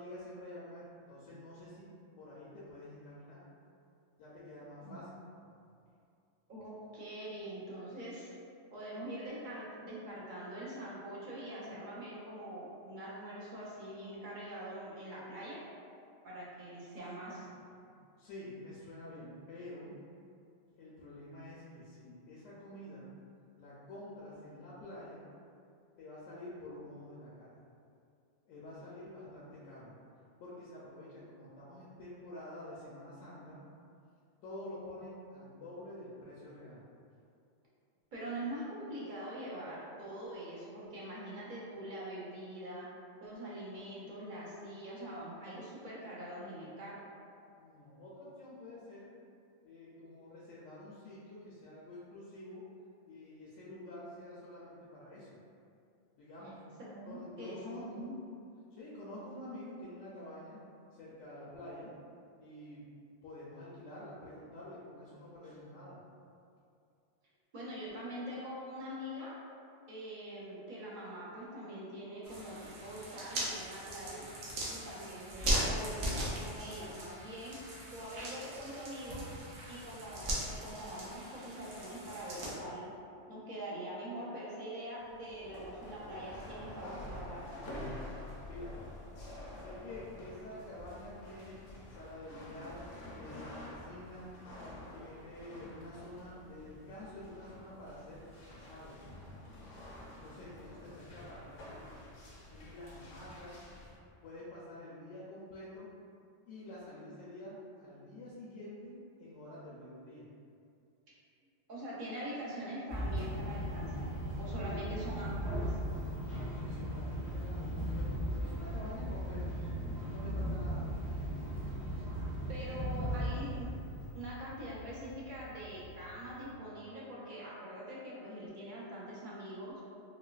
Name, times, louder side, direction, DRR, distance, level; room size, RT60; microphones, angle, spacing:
voice 1, 0.0-3.4 4.2-5.1 17.2-17.3 17.8-17.9 18.2-19.9 20.8-23.1 23.6-25.2 26.0-27.5 28.4-29.9 30.4-33.6 34.4-36.8 47.5-49.1 49.6-52.6 53.1-55.4 56.2-56.6 57.1-58.1 58.7-60.6 60.9-61.9 62.4-62.8 63.2-66.0 87.6-87.9 88.4-88.8 89.6-91.6 92.0-92.9 93.1-94.3 94.9-99.1 100.1-101.8 102.5-103.7 104.2-105.9 106.5-110.3 114.6-114.9 116.5-119.5 120.0-120.9, left 1 dB, 80° left, -8 dB, 0.9 m, -48 dB
voice 2, 6.5-8.3 8.7-15.6 16.2-17.5 38.1-42.9 43.2-47.0 56.8-58.2 67.5-69.3 69.9-74.2 74.7-77.6 77.9-79.3 79.7-82.9 83.3-87.7 111.7-114.1 114.4-115.8 122.5-123.7 124.1-129.8, right 1 dB, 45° right, -7 dB, 0.8 m, -44 dB
sound 1, 72.2-82.5, right 1 dB, 80° right, 1.1 m, -39 dB
Movements before theater, 85.0-104.0, left 1 dB, 60° left, 0.6 m, -49 dB
sound 2, 112.9-126.5, equal, 65° right, 1.3 m, -38 dB
3.8 x 2.2 x 2.3 m, 2.5 s
omnidirectional pair, 1.3 m